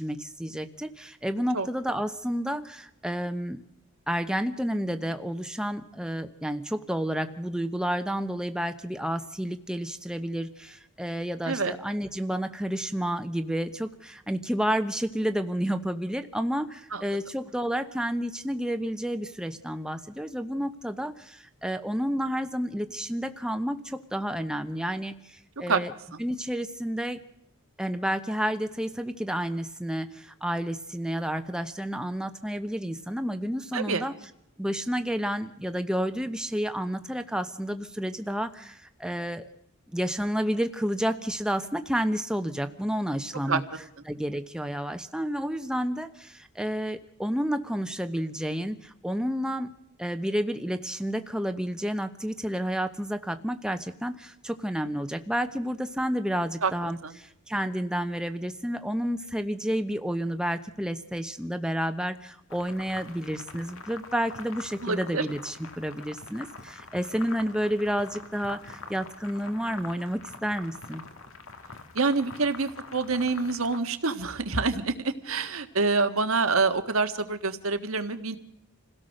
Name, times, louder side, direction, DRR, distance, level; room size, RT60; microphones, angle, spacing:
voice 1, 0.0-3.6 4.1-25.9 26.2-27.2 27.8-34.1 34.6-39.5 39.9-43.6 44.1-49.7 50.0-71.0, equal, 5° right, 8 dB, 0.9 m, -30 dB
voice 2, 33.7-34.0 43.5-43.6 56.6-56.7 57.0-57.1 64.8-65.3 72.0-78.4, right 4 dB, 80° right, 8 dB, 1.6 m, -26 dB
sound 1, 62.5-73.8, left 4 dB, 70° left, 2.1 m, -45 dB
27.5 x 17.0 x 6.5 m, 0.81 s
head